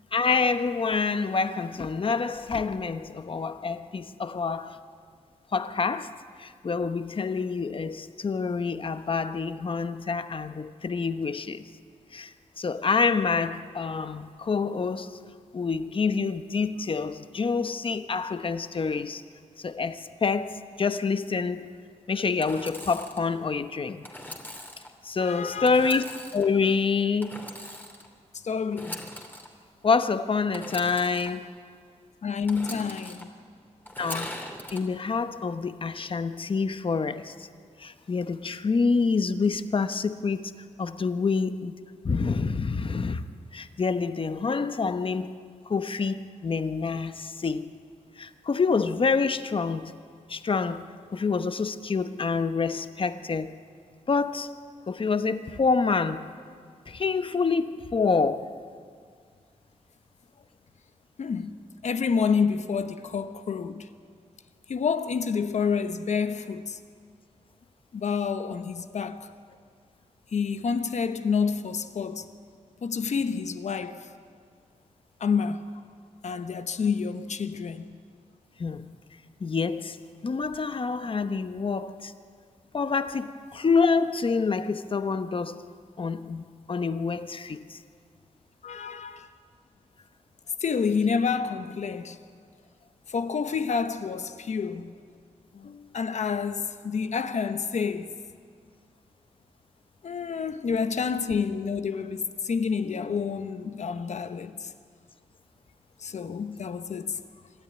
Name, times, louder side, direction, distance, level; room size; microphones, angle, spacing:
voice 1, 0.1-4.8 5.5-11.7 12.1-15.2 15.5-19.2 19.6-21.7 22.1-24.0 25.0-26.0 26.3-27.4 29.8-31.5 34.0-34.4 34.7-37.5 37.8-41.7 42.0-43.2 43.5-45.4 45.7-47.8 48.2-49.9 50.3-53.5 54.1-54.6 54.9-56.3 56.9-58.6 78.6-78.9 79.4-82.1 82.7-85.6 86.0-87.8, left 4 dB, 45° left, 1.0 m, -27 dB
Engine / Sawing, 22.4-23.2 24.0-24.9 25.6-26.5 27.2-28.1 28.7-29.5 30.5-31.3 32.5-33.2 33.9-34.8, left 1 dB, 15° left, 2.7 m, -40 dB
voice 2, 25.2-25.7 28.4-29.1 32.2-33.3 61.2-61.6 61.8-63.9 64.7-66.8 67.9-69.3 70.3-72.3 72.8-74.1 75.2-75.6 76.2-77.9 88.6-89.3 90.6-92.2 93.1-94.9 95.5-98.1 100.0-104.7 106.0-107.2, left 5 dB, 65° left, 1.1 m, -28 dB
26.0 x 13.0 x 9.7 m
wide cardioid pair, 90°, 13 cm